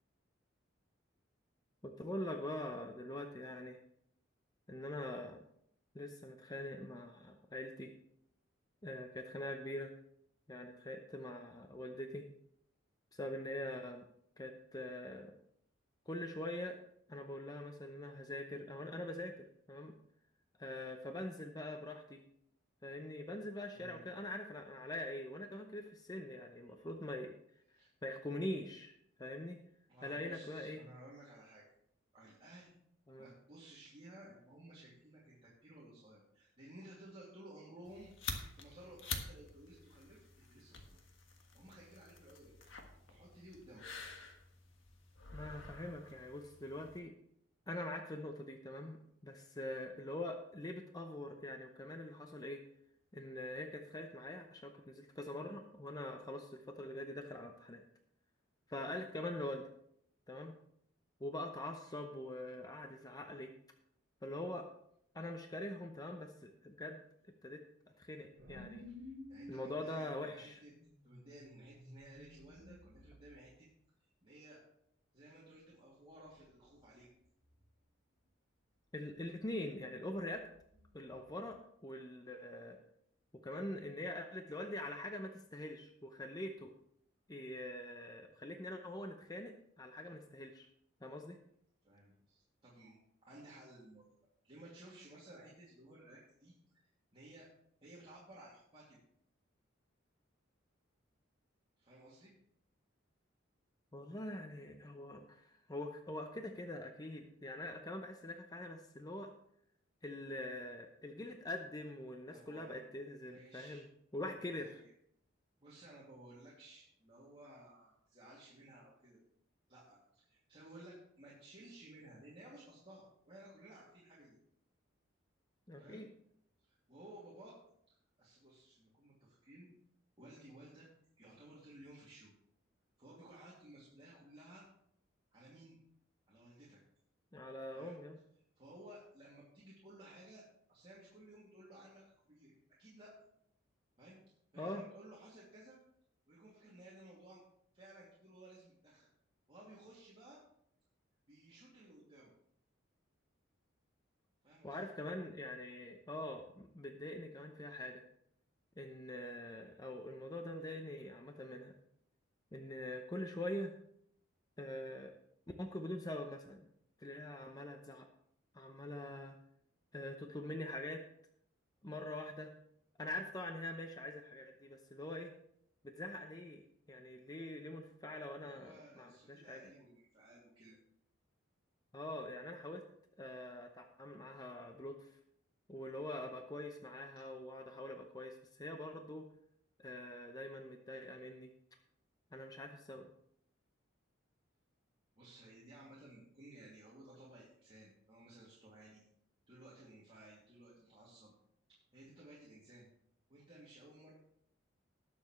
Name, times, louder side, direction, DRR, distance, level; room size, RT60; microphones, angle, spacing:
voice 1, 1.8-3.8 4.7-5.4 5.9-7.9 8.8-9.9 10.5-12.3 13.1-14.0 14.4-15.3 16.1-16.8 17.1-19.9 20.6-22.2 22.8-27.4 28.0-28.9 29.2-29.6 30.0-30.8 33.1-33.3 45.3-47.1 47.7-52.6 53.1-57.8 58.7-59.6 60.3-60.5 61.2-63.5 64.2-64.7 65.1-67.0 67.4-67.6 68.0-68.9 69.5-70.6 78.9-80.5 80.9-82.8 83.4-86.7 87.3-90.7 91.0-91.4 103.9-109.3 110.0-113.9 114.1-114.7 125.7-126.1 137.3-138.2 144.6-144.8 154.6-158.0 158.8-161.8 162.5-163.7 164.6-165.1 165.6-166.7 167.0-168.1 168.5-169.3 169.9-171.0 171.8-172.5 173.0-175.3 175.8-179.6 181.9-182.8 183.2-185.2 185.7-189.2 189.8-191.5 192.3-193.1, left 1 dB, 20° left, 4 dB, 0.7 m, -44 dB
voice 2, 29.9-31.7 32.1-32.7 33.2-38.1 38.5-41.0 41.5-43.9 68.9-70.7 71.0-73.7 74.2-74.6 75.1-77.1 91.8-94.1 94.4-96.5 97.1-97.5 97.8-99.0 101.8-102.3 112.3-112.9 113.2-113.8 114.3-114.9 115.6-119.2 119.7-124.4 125.7-126.0 126.7-127.5 128.2-129.7 130.2-130.9 131.2-132.3 133.0-134.6 135.3-135.8 136.3-136.8 137.7-138.0 138.6-140.4 140.7-142.5 142.8-143.1 144.0-144.2 144.5-145.8 146.3-147.4 147.7-149.1 149.5-150.4 151.3-152.3 154.4-154.9 178.4-180.8 195.2-199.0 199.5-201.3 201.9-202.9 203.3-204.1, right 1 dB, 30° right, -7 dB, 2.7 m, -57 dB
sound 1, 37.8-47.0, left 4 dB, 70° left, 1.5 m, -49 dB
sound 2, 68.4-73.6 76.3-77.0 77.2-77.7 80.2-81.6, left 1 dB, 75° right, 2.5 m, -56 dB
19.0 x 7.1 x 3.2 m, 0.72 s
head